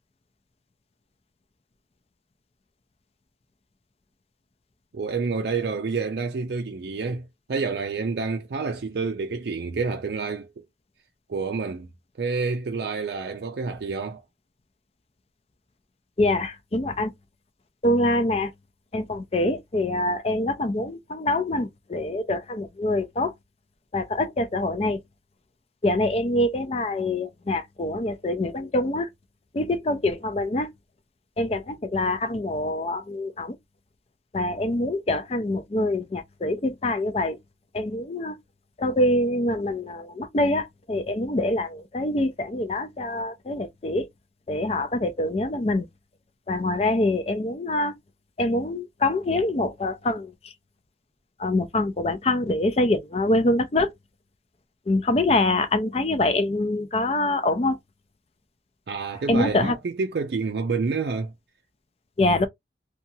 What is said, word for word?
Ủa, em ngồi đây rồi, bây giờ em đang suy tư chuyện gì ấy? Thấy dạo này em đang khá là suy tư về cái chuyện kế hoạch tương lai của mình. Thế tương lai là em có kế hoạch gì không? Dạ, đúng rồi anh. Tương lai mà em còn trẻ thì à, em rất là muốn phấn đấu mình để trở thành một người tốt và có ích cho xã hội này. Dạo này em nghe cái bài nhạc của nhạc sĩ Nguyễn Văn Trung á, viết tiếp câu chuyện hòa bình á, em cảm thấy thật là hâm mộ um, ổng, và em muốn trở thành một người nhạc sĩ thiên tài như vậy. Em muốn ờ, sau khi mà mình ờ, mất đi á thì em muốn để lại những cái di sản gì đó cho thế hệ trẻ để họ có thể tưởng nhớ về mình. Và ngoài ra thì em muốn ờ, em muốn cống hiến một ờ, phần ờ, một phần của bản thân để xây dựng ờ, quê hương đất nước. Ừ, không biết là anh thấy như vậy em có ổn không? À, cái Em muốn bài trở hát thành. tiếp tiếp câu chuyện hòa bình nữa hả? Ừ. Dạ đúng.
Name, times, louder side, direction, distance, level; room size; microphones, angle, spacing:
voice 1, 4.9-10.5 11.3-11.9 12.2-14.2 58.9-61.3, right 4 dB, 70° right, 0.4 m, -28 dB
voice 2, 16.2-17.1 17.8-18.5 18.9-23.3 23.9-25.0 25.8-29.1 29.5-30.7 31.4-33.6 34.3-37.4 37.7-38.3 38.8-44.1 44.5-45.9 46.5-47.9 48.4-50.3 51.4-53.9 54.9-57.8 59.3-59.7 62.2-62.5, left 2 dB, 35° left, 0.4 m, -25 dB
2.8 x 2.3 x 2.7 m
head